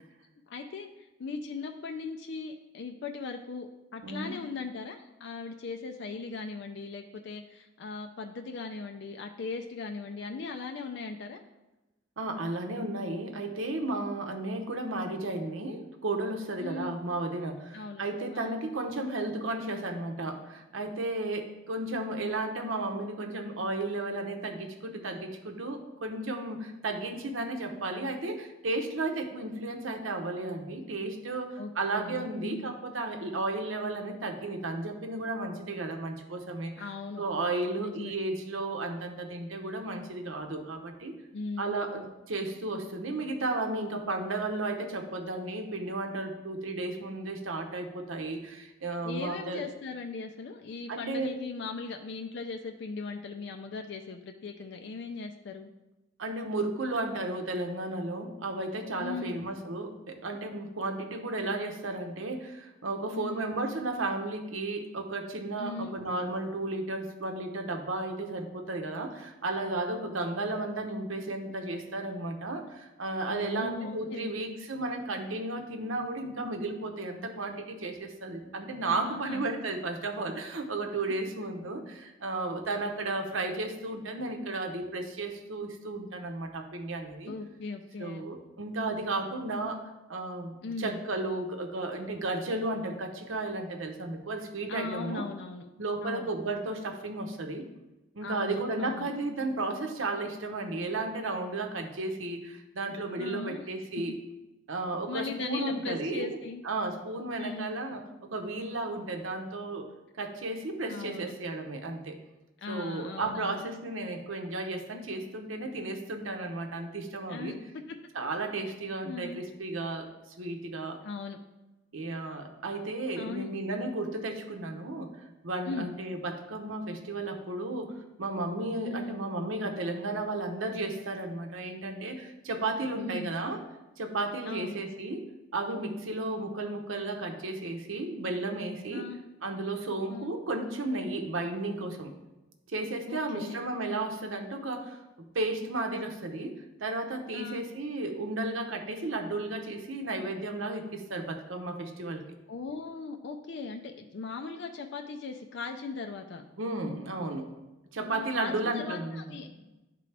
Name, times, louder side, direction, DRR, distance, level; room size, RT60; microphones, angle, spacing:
voice 1, 0.5-11.4 16.6-17.0 17.7-18.0 18.3-18.7 31.6-32.8 36.8-37.2 37.8-38.1 41.3-41.8 49.0-55.7 59.0-59.4 63.1-63.5 65.6-66.0 73.3-74.4 79.0-79.4 87.3-88.2 90.6-91.0 94.7-95.7 96.0-96.3 98.2-99.1 103.2-103.6 105.1-106.6 107.4-107.8 110.9-111.3 112.6-113.6 117.3-117.5 117.9-118.0 119.0-119.4 121.0-121.4 123.2-123.5 125.7-126.0 128.8-129.2 133.0-133.4 134.5-134.8 138.9-139.2 140.1-140.3 143.1-143.6 147.3-147.6 152.5-156.5 158.0-159.5, left 4 dB, 60° left, 4 dB, 0.4 m, -39 dB
voice 2, 4.0-4.3 12.2-36.7 37.2-41.1 41.6-49.6 50.9-51.3 56.2-87.3 88.0-89.8 90.1-95.2 95.8-97.6 98.1-104.1 104.7-106.4 106.6-108.0 108.3-109.9 110.1-112.2 112.7-117.6 118.1-121.0 121.9-125.1 125.4-133.6 134.0-135.2 135.5-139.0 139.4-142.1 142.7-145.0 145.3-146.5 146.8-152.2 156.6-157.5 157.9-159.6, right 2 dB, 80° right, 4 dB, 0.8 m, -34 dB
11.0 x 3.8 x 3.3 m, 1.0 s
head